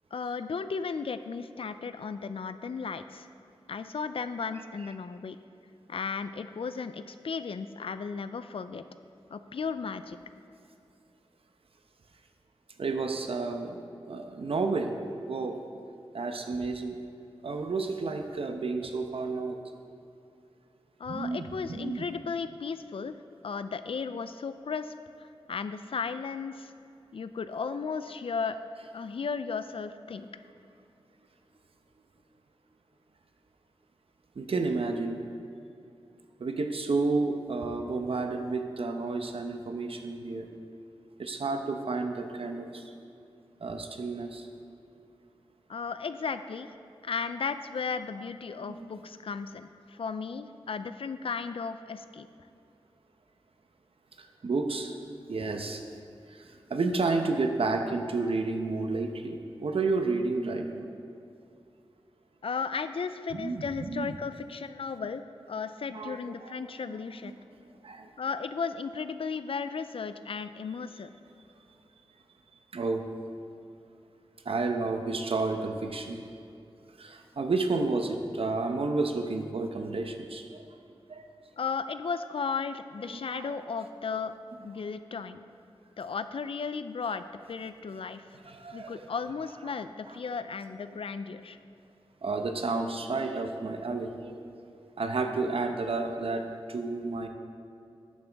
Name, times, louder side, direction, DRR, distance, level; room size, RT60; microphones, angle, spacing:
voice 1, 0.1-3.3 3.7-5.4 5.9-8.8 9.3-10.2 21.0-23.1 23.4-26.7 27.1-28.6 28.9-30.3 45.7-46.7 47.0-52.3 62.4-65.2 65.5-67.3 68.2-71.1 81.6-84.3 84.6-85.4 86.0-88.2 88.7-91.6, left 5 dB, 70° left, 11 dB, 0.4 m, -35 dB
voice 2, 12.8-13.8 14.1-14.9 15.3-15.6 16.1-17.0 17.4-19.6 21.1-22.0 34.4-35.2 36.4-40.5 41.2-42.9 43.6-44.5 48.7-48.9 54.2-54.9 55.3-55.8 56.3-60.9 63.3-64.1 65.9-66.5 67.2-67.4 67.8-68.1 72.7-73.0 74.4-76.2 77.0-80.6 81.1-81.2 83.1-83.4 88.4-89.1 89.7-89.8 92.2-94.6 95.0-96.4 96.7-97.3, right 3 dB, 70° right, 5 dB, 0.8 m, -31 dB
11.5 x 9.1 x 3.5 m, 2.5 s
wide cardioid pair, 90°, 10 cm